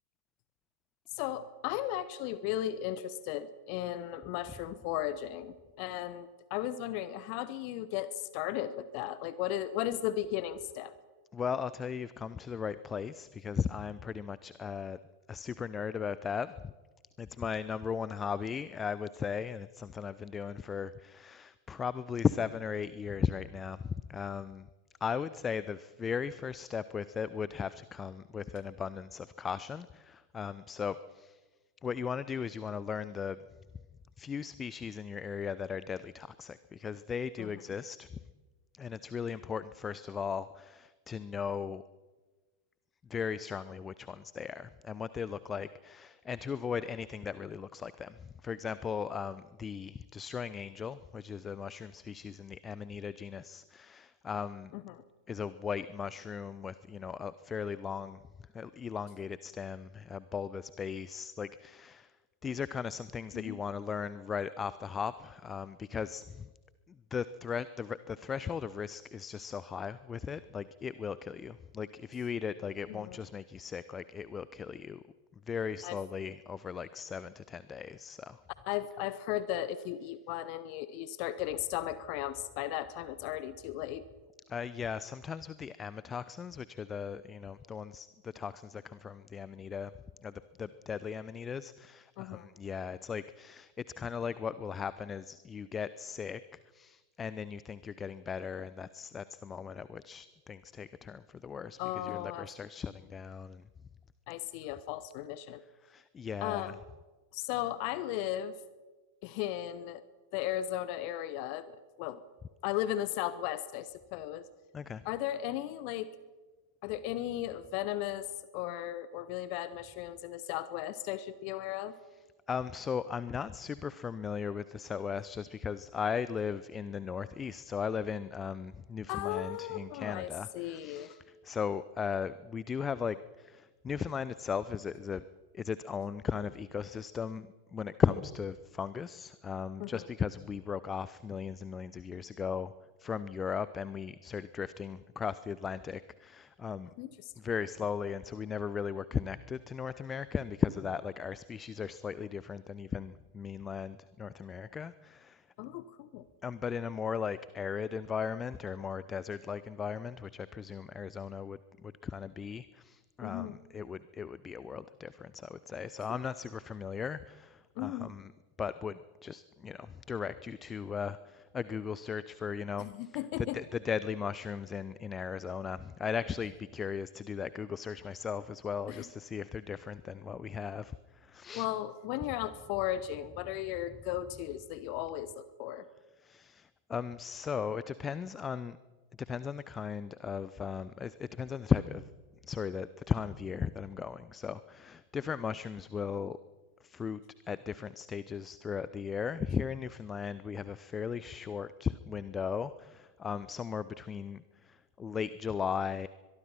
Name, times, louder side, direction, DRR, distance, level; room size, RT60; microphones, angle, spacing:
voice 1, 1.1-10.9 37.4-37.5 54.7-55.0 63.3-63.6 72.9-73.2 75.8-76.0 78.7-84.0 92.2-92.5 101.8-102.5 104.3-105.6 106.4-106.8 107.3-108.5 109.2-110.0 110.3-112.2 112.6-114.4 115.0-116.1 116.8-118.3 118.5-121.9 129.1-131.2 139.8-140.1 147.0-147.3 155.6-156.3 163.2-163.6 167.8-168.1 172.8-173.6 178.9-179.0 181.5-185.9, left 13 dB, 45° left, 16 dB, 0.9 m, -36 dB
voice 2, 11.3-15.0 15.3-16.7 17.2-24.7 25.0-31.4 31.8-33.4 34.2-38.1 38.7-41.8 43.1-54.7 55.3-58.2 58.5-62.1 62.4-66.5 67.1-75.0 75.5-78.4 84.5-89.9 90.2-93.7 94.0-96.4 96.7-103.6 105.8-106.7 114.7-115.0 122.5-135.2 135.5-142.7 143.0-146.9 147.4-155.4 156.4-168.3 168.6-181.7 186.2-188.8 189.3-192.1 192.5-196.4 196.8-197.2 197.5-206.1, left 6 dB, 20° left, 16 dB, 0.7 m, -37 dB
23.0 x 22.0 x 5.8 m, 1.2 s
figure-of-eight pair, 90°, 0 cm